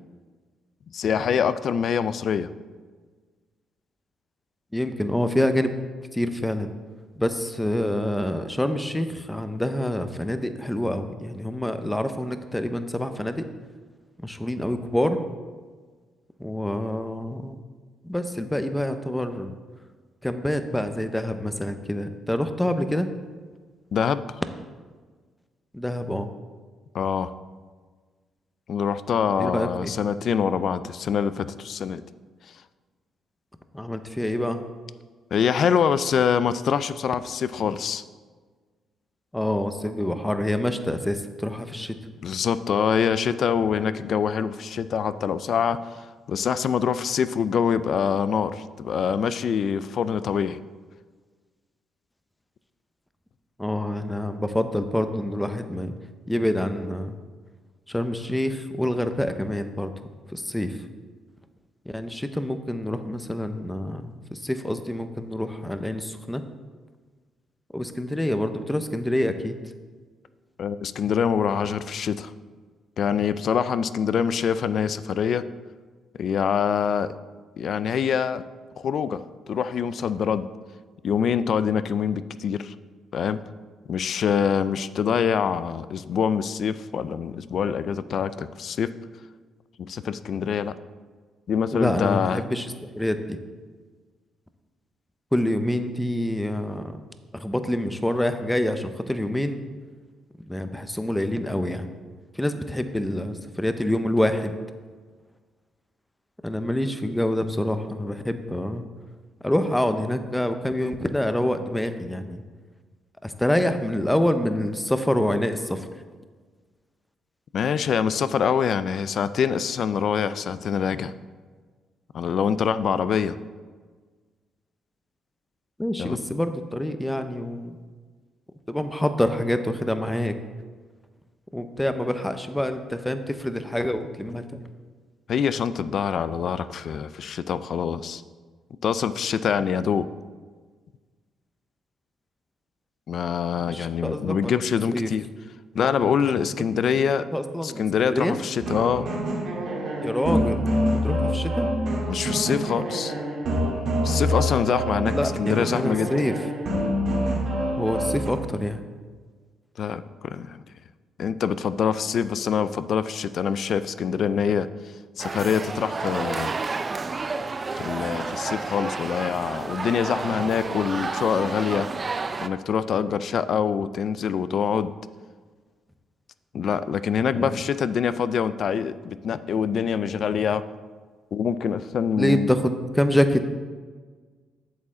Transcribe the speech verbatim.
سياحية أكتر ما هي مصرية. يمكن اه فيها أجانب كتير فعلا. بس آه، شرم الشيخ عندها فنادق حلوة أوي، يعني هما اللي أعرفه هناك تقريبا سبع فنادق مشهورين أوي كبار. و بس الباقي بقى يعتبر كامبات بقى زي دهب مثلا كده. انت رحتها قبل كده؟ دهب. دهب اه. اه ايه رأيك رحتها فيها؟ سنتين ورا بعض، السنة اللي فاتت والسنة دي. عملت فيها ايه بقى؟ هي حلوة بس ما تطرحش بصراحة في الصيف خالص. اه الصيف بيبقى حر، هي مشتى اساسا تروحها في الشتاء. بالظبط اه، هي شتاء وهناك الجو حلو في الشتاء حتى لو ساقعة، بس أحسن ما تروح في الصيف والجو يبقى نار، تبقى ماشي في فرن طبيعي. اه انا بفضل برضو ان الواحد ما يبعد عن شرم الشيخ والغردقة كمان برضو في الصيف. يعني الشتاء ممكن نروح مثلا، في الصيف قصدي ممكن نروح على العين السخنة أو اسكندرية. برضو بتروح اسكندرية أكيد. اسكندرية ما بروحهاش غير في الشتاء. يعني بصراحة أنا اسكندرية مش شايفها إن هي سفرية، هي ع- يعني هي خروجة، تروح يوم صد رد، يومين تقعد هناك يومين بالكتير، فاهم؟ مش مش تضيع أسبوع من الصيف ولا من أسبوع الأجازة بتاعتك في الصيف عشان تسافر اسكندرية، لأ. دي مثلا لا أنت. أنا ما بحبش السفريات دي. كل يومين دي آه، أخبط لي مشوار رايح جاي عشان خاطر يومين. يعني بحسهم قليلين قوي يعني. في ناس بتحب السفريات اليوم الواحد. أنا ماليش في الجو ده بصراحة. أنا بحب آه، أروح أقعد هناك كام يوم كده أروق دماغي يعني. استريح من الاول من السفر وعناء السفر. ماشي، هي مش سفر قوي يعني، هي ساعتين أساسا رايح ساعتين راجع، يعني لو أنت رايح بعربية. ماشي يعني بس برضو الطريق يعني و- وبتبقى محضر حاجات واخدها معاك وبتاع، ما بلحقش بقى انت فاهم تفرد الحاجة وتلمها تاني. هي شنطة ظهر على ظهرك في في الشتاء وخلاص. انت اصلا في الشتاء يعني يا دوب ما يعني الشتاء ما قصدك ولا بتجيبش في هدوم كتير. الصيف؟ لا انا بقول بتروح اسكندرية. اصلا اسكندرية تروحها في اسكندرية؟ الشتاء اه، يا راجل بتروحها في الشتاء؟ مش في الصيف خالص. الصيف اصلا زحمة هناك، لا اسكندرية يعني انا زحمة جدا. الصيف، هو الصيف اكتر يعني. لا يعني انت بتفضلها في الصيف بس انا بفضلها في الشتاء. انا مش شايف اسكندرية ان هي سفرية تطرح في في ال- في الصيف خالص، ولا هي والدنيا زحمة هناك والشقق غالية، انك تروح تأجر شقة وتنزل وتقعد. لا لكن هناك بقى في الشتاء الدنيا فاضية وانت عاي- بتنقي والدنيا مش غالية، وممكن اساسا. ليه بتاخد كام جاكيت؟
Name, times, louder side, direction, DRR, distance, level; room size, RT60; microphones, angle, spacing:
voice 1, 0.9-2.5 23.9-24.4 26.9-27.3 28.7-32.0 35.3-38.0 42.2-50.6 70.6-72.3 73.0-75.4 76.2-77.1 77.6-78.4 78.8-79.2 79.5-80.5 81.0-82.7 83.1-83.4 83.9-88.9 89.8-90.7 91.5-92.4 117.5-121.1 122.1-123.3 126.0-126.2 135.3-138.2 138.8-140.1 143.1-145.3 145.7-147.3 147.6-149.1 152.1-153.1 154.0-156.1 159.8-160.6 161.2-164.7 165.2-166.5 167.8-171.9 172.4-174.9 176.5-180.6 181.3-182.5, left 7 dB, 60° left, 14 dB, 0.3 m, -25 dB
voice 2, 4.7-5.7 6.1-6.7 7.2-13.4 14.2-15.2 16.4-17.6 18.0-19.5 20.2-23.1 25.7-26.3 29.4-29.9 33.7-34.6 39.3-41.9 53.6-55.9 56.3-57.1 57.9-59.9 60.3-60.8 61.9-66.4 67.7-69.5 91.7-93.4 95.3-97.0 97.3-99.6 100.5-101.9 102.4-104.5 106.4-108.8 109.4-112.4 113.2-115.9 125.8-127.8 128.7-130.3 131.5-134.7 143.7-144.6 144.9-145.1 145.8-145.9 146.3-146.4 146.9-147.0 147.3-148.4 150.0-150.7 151.0-151.7 155.1-156.3 157.8-158.8 177.3-177.6 182.2-183.5, left 1 dB, 5° left, 9 dB, 0.6 m, -26 dB
sound 1, 148.6-158.3, equal, 65° right, 2.1 m, -26 dB
sound 2, 165.2-172.5, right 4 dB, 30° right, 0.4 m, -31 dB
8.4 x 7.2 x 3.7 m, 1.5 s
cardioid pair, 90°, 0 cm